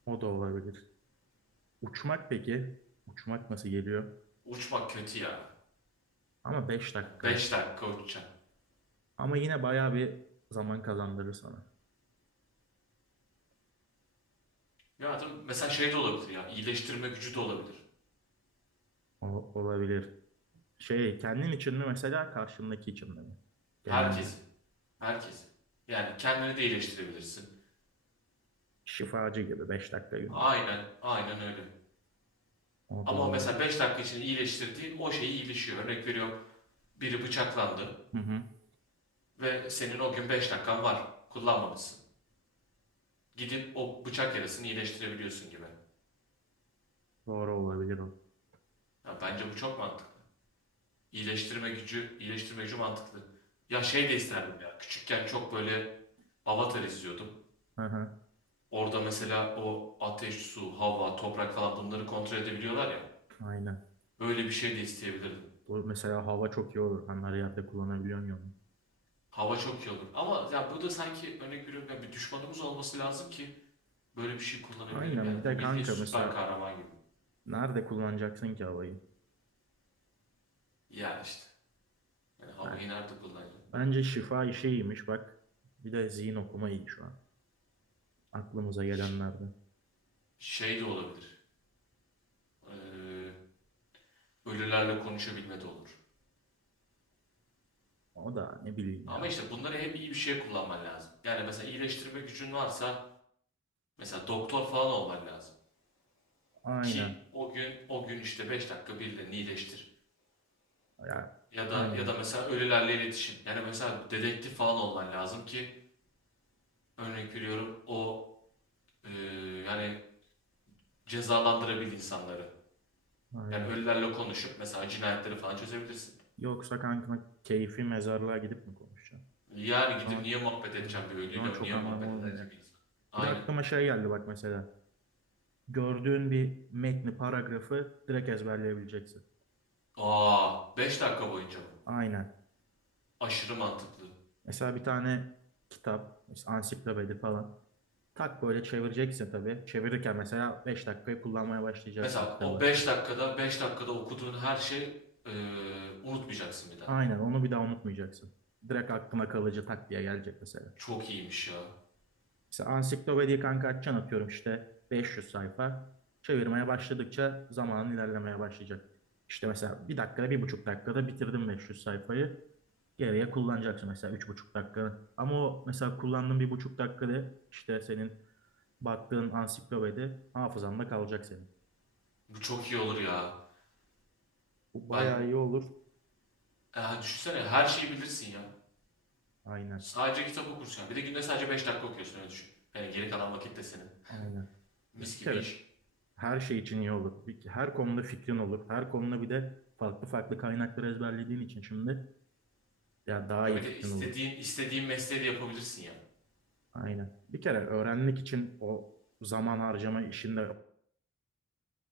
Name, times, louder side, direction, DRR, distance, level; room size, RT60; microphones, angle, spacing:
voice 1, 0.1-0.8 1.8-2.8 3.2-4.1 6.4-7.4 9.2-10.2 10.5-11.6 19.2-20.1 20.8-23.3 23.8-24.2 28.9-30.4 32.9-33.5 38.1-38.5 47.3-48.1 57.8-58.1 63.4-63.8 65.7-68.5 74.9-76.3 77.5-79.0 82.6-82.8 83.7-85.2 85.8-87.2 88.3-89.5 98.2-99.3 106.6-107.1 111.0-111.3 111.7-112.1 123.3-123.8 126.4-129.2 130.1-130.2 130.8-131.0 131.3-132.5 133.2-134.6 135.7-139.0 141.9-142.3 144.4-145.3 145.8-147.5 148.2-152.1 152.4-152.6 156.9-158.1 158.6-160.7 162.5-164.6 164.9-165.9 166.2-168.8 169.3-172.4 173.0-178.1 178.8-181.4 184.7-185.7 189.5-189.8 194.1-194.5 195.0-195.5 196.2-202.1 203.1-204.1 206.7-208.9 209.2-210.5, right 4 dB, 60° right, 13 dB, 0.5 m, -34 dB
voice 2, 4.5-5.5 7.2-8.2 15.0-17.8 23.9-24.4 25.0-25.4 25.9-27.4 30.3-31.7 33.1-36.5 37.0-37.9 39.4-41.0 41.3-42.0 43.4-45.7 49.0-49.9 51.1-53.2 53.7-55.8 56.5-57.3 58.7-63.0 64.2-65.4 69.3-73.5 74.1-76.9 80.9-81.4 82.4-83.6 88.9-89.1 90.4-91.3 92.6-93.3 94.4-95.9 99.1-103.0 104.0-105.5 106.8-109.8 111.5-115.6 117.0-118.1 119.0-120.0 121.1-122.5 123.5-126.1 129.5-132.3 133.1-133.4 140.0-141.7 143.2-144.1 152.0-154.9 155.2-156.9 160.8-161.7 182.3-183.3 184.9-185.1 186.7-188.5 189.8-192.4 192.7-194.2 194.9-195.5 203.5-206.0, left 1 dB, 70° left, -2 dB, 2.5 m, -34 dB
9.0 x 5.1 x 3.7 m, 0.63 s
head